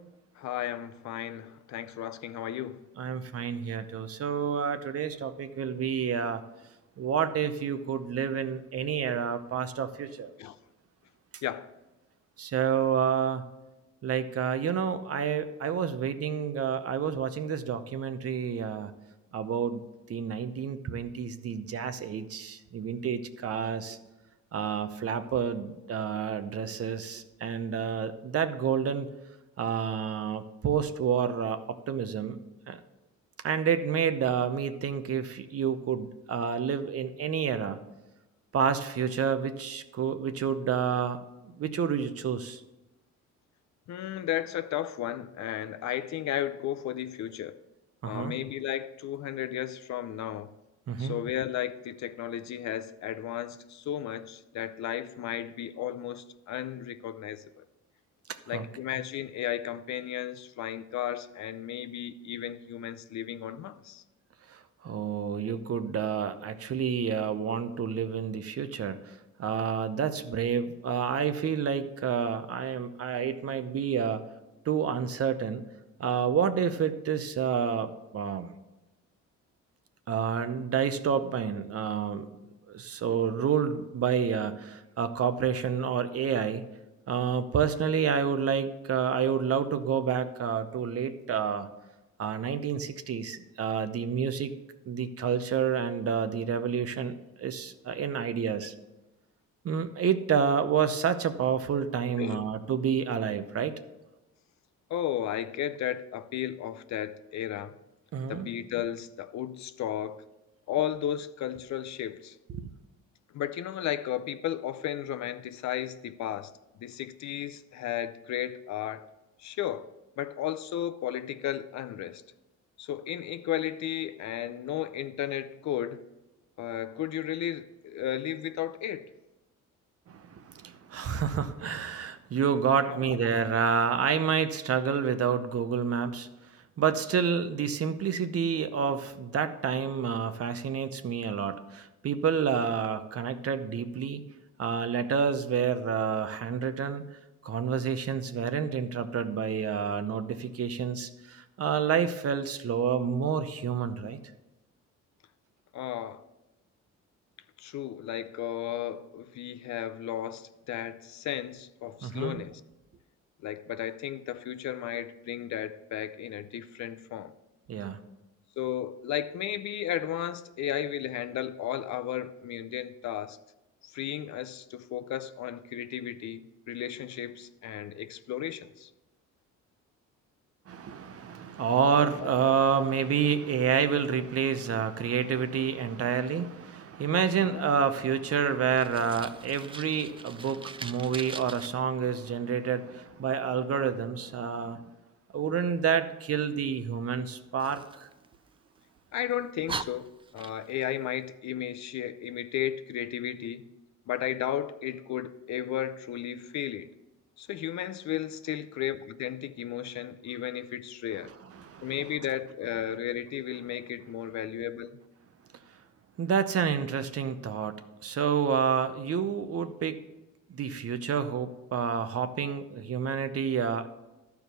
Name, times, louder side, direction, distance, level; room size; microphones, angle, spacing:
voice 1, 0.4-2.8 10.4-10.6 11.4-11.7 43.9-47.6 48.0-50.5 51.0-57.6 58.5-64.0 102.2-102.4 104.9-107.7 108.3-110.2 110.7-112.4 113.3-116.5 116.8-119.1 119.4-119.9 120.2-122.2 122.8-126.0 126.6-129.1 132.8-133.0 155.7-156.2 157.6-162.6 163.4-167.3 168.6-173.4 173.8-176.4 176.7-178.9 182.2-182.3 187.4-187.6 199.1-200.1 200.3-203.7 204.1-206.9 207.4-211.3 211.8-215.0, left 11 dB, 65° left, 0.6 m, -34 dB
voice 2, 3.0-6.4 7.0-10.3 12.4-13.4 14.0-18.9 19.3-19.8 20.1-24.0 24.5-29.1 29.6-31.6 31.9-32.4 32.7-32.8 33.4-37.8 38.5-42.6 48.0-48.3 50.9-51.2 58.3-58.6 64.5-74.2 74.7-75.6 76.0-78.5 80.1-82.3 82.7-86.6 87.1-91.7 92.2-94.5 94.9-98.7 99.6-103.8 108.1-108.5 112.5-112.7 130.1-136.3 136.8-144.2 144.6-147.0 147.4-154.2 162.0-162.4 167.7-168.0 180.7-194.8 195.3-198.1 211.6-211.9 216.2-220.0 220.5-223.9, right 7 dB, 50° right, 0.8 m, -29 dB
Fire, 188.7-191.7 197.6-198.8 199.3-199.4 199.7-200.9, right 5 dB, 20° right, 0.3 m, -41 dB
12.0 x 4.7 x 6.8 m
cardioid pair, 90°, 30 cm